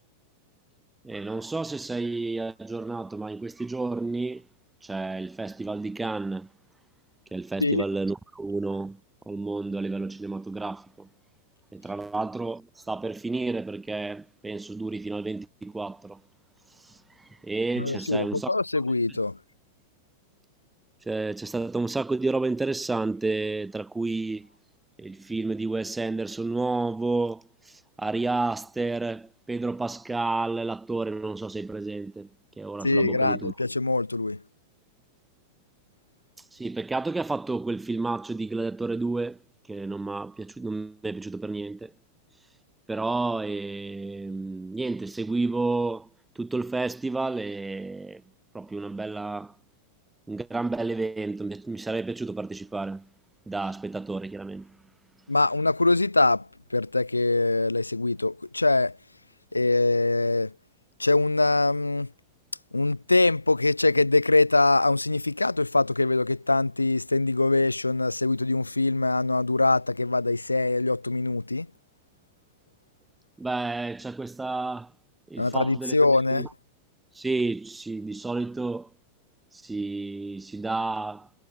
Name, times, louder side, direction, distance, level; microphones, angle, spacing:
voice 1, 1.0-4.4 4.8-6.5 7.3-9.0 9.3-11.1 11.7-16.2 16.7-18.5 21.0-24.5 25.0-32.3 32.6-33.5 36.5-39.4 39.7-41.9 42.9-46.1 46.3-48.2 48.5-49.6 50.3-53.1 53.5-54.8 73.4-74.9 75.3-76.0 76.3-76.5 77.1-78.9 79.5-81.3, right 3 dB, 10° right, 5.0 m, -31 dB
voice 2, 17.8-19.4 32.8-34.4 55.3-59.0 59.5-60.5 61.0-62.1 62.7-71.7 75.4-76.5, left 2 dB, 80° left, 6.8 m, -23 dB
figure-of-eight pair, 90°, 0 cm